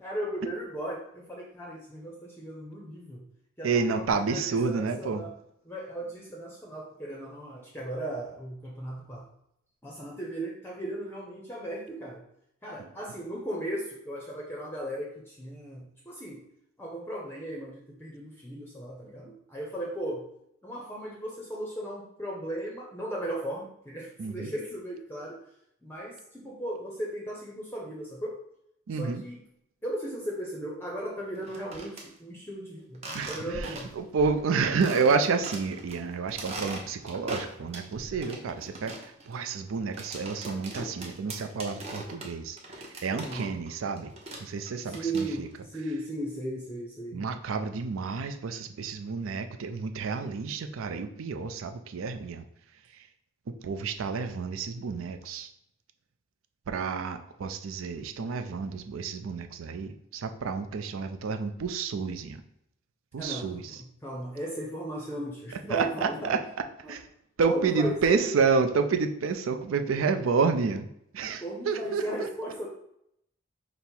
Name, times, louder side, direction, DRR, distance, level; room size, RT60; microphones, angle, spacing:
voice 1, 0.0-3.3 3.6-5.3 5.6-9.3 9.8-12.2 12.6-16.4 16.8-20.3 20.6-25.4 25.8-28.4 29.0-29.4 29.8-33.9 43.2-43.6 44.9-47.3 63.2-66.4 66.8-67.0 67.4-68.3 71.4-72.7, right 1 dB, 10° left, -2 dB, 0.6 m, -36 dB
voice 2, 3.6-5.2 12.8-12.9 24.2-24.5 28.9-29.2 33.1-44.1 44.4-45.5 47.1-52.4 53.5-55.5 56.7-62.4 63.1-63.8 65.7-66.4 66.9-67.0 67.4-70.9 71.1-72.3, right 5 dB, 80° right, 7 dB, 0.4 m, -29 dB
sound 1, 31.4-32.1 32.9-34.1 34.4-34.5 34.8-36.0 36.3-37.9 38.2-43.7 44.0-45.6, right 2 dB, 30° right, 0.7 m, -40 dB
5.2 x 2.0 x 4.4 m, 0.75 s
head